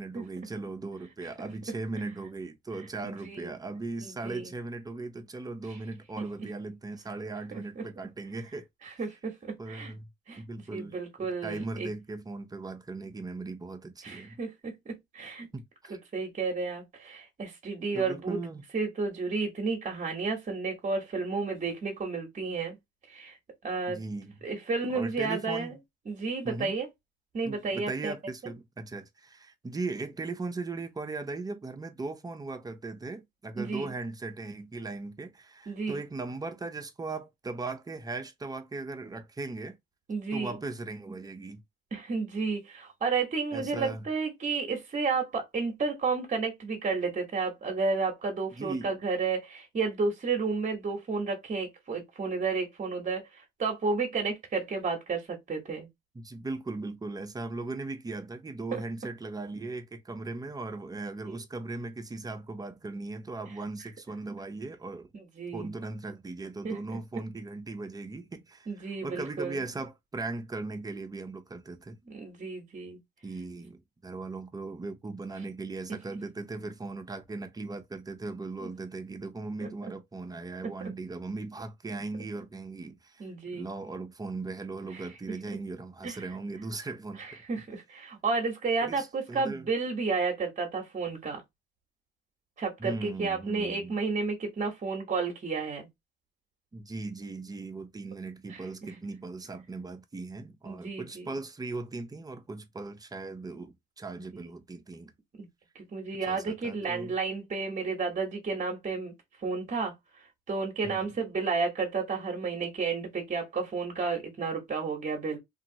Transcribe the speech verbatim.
Minute हो गई, चलो दो रुपया, अभी छह मिनट हो गई तो जी चार रुपया, अभी जी। साढ़े छह मिनट हो गई तो चलो दो मिनट और बतिया लेते हैं, साढ़े आठ मिनट पे काटेंगे। पर जी बिल्कुल, बिल्कुल। एक टाइमर एक देख के फोन पे बात करने की मेमोरी बहुत अच्छी है। कुछ सही कह रहे हैं आप। एसटीडी तो और बिल्कुल। बूथ से तो जुड़ी इतनी कहानियां सुनने को और फिल्मों में देखने को मिलती हैं। जी। अ, फिल्म में और मुझे याद आया। टेलीफोन। जी हम्म। बताइए। नहीं, बताइए, आप बताइए क्या आप किस कहते हैं। फिल्म, अच्छा अच्छा। जी, एक टेलीफोन से जुड़ी एक और याद आई, जब घर में दो फोन हुआ करते थे, अगर जी दो हैंडसेट हैं एक ही लाइन के, जी तो एक नंबर था जिसको आप दबा के, हैश दबा के अगर रखेंगे जी। तो वापस रिंग बजेगी। जी। और आई थिंक मुझे ऐसा। लगता है कि इससे आप इंटरकॉम कनेक्ट भी कर लेते थे। आप अगर आपका दो जी। फ्लोर का घर है या दूसरे रूम में दो फोन रखे हैं, एक, फो, एक फोन इधर एक फोन उधर, तो आप वो भी कनेक्ट करके बात कर सकते थे। जी बिल्कुल बिल्कुल, ऐसा हम लोगों ने भी किया था कि दो हैंडसेट लगा लिए एक एक कमरे में, और अगर उस कमरे में किसी से आपको बात करनी है तो आप वन सिक्स वन दबाइए और जी फोन तुरंत रख दीजिए, तो दोनों फोन की घंटी बजेगी। जी और कभी कभी बिल्कुल। ऐसा प्रैंक करने के लिए भी हम लोग करते थे जी जी। कि घर वालों को बेवकूफ बनाने के लिए ऐसा कर देते थे, फिर फोन उठा के नकली बात करते थे और बोल- बोलते थे कि देखो मम्मी तुम्हारा फोन आया है, वो आंटी का। मम्मी भाग के आएंगी और कहेंगी जी। लाओ, और फोन पे हेलो हेलो करती रह जाएंगी और हम हंस रहे होंगे दूसरे फोन पे। और इसका याद बड़ी है आपको, इसका सुंदर। बिल भी आया करता था फोन का, छप करके कि हम्म आपने एक हम्म। महीने में कितना फोन कॉल किया है। जी जी जी, वो तीन मिनट की पल्स, कितनी पल्स आपने बात की हैं, और जी कुछ जी पल्स फ्री होती थी और कुछ पल्स शायद चार्जेबल जी। होती थी। क्योंकि मुझे कुछ याद है ऐसा कि था तो। लैंडलाइन पे मेरे दादाजी के नाम पे फोन था, तो उनके नाम से हम्म। बिल आया करता था हर महीने के एंड पे कि आपका फोन का इतना रुपया हो गया बिल।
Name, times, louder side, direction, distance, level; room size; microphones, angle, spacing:
voice 1, 0.0-8.7 9.6-10.1 10.4-11.0 11.4-14.4 15.5-16.0 17.9-18.6 23.9-24.4 24.9-25.8 26.4-26.8 27.4-39.8 40.3-41.6 43.5-44.1 48.6-49.0 56.1-65.1 65.5-72.0 73.2-83.2 83.5-87.2 88.8-89.6 92.8-93.9 96.7-105.1 106.2-107.1 110.8-111.1, right 3 dB, 20° right, 0.7 m, -38 dB
voice 2, 3.0-3.5 4.0-4.5 7.5-7.9 8.8-9.9 10.3-10.4 10.7-11.9 14.0-15.5 16.1-18.4 18.7-22.8 23.1-23.4 23.6-24.0 24.4-25.7 26.1-26.9 27.3-28.1 33.6-33.9 35.7-36.0 40.1-40.6 41.9-55.9 58.7-58.8 61.3-61.4 65.1-65.7 66.6-66.8 68.7-69.6 72.1-73.0 78.6-78.7 79.6-79.7 83.2-83.7 84.9-85.1 86.0-86.2 87.2-91.4 92.6-95.9 98.5-98.7 100.6-101.3 105.7-109.1 109.4-109.9 110.5-115.4, right 4 dB, 40° right, 1.1 m, -32 dB
2.7 x 2.7 x 2.7 m
cardioid pair, 90°, 20 cm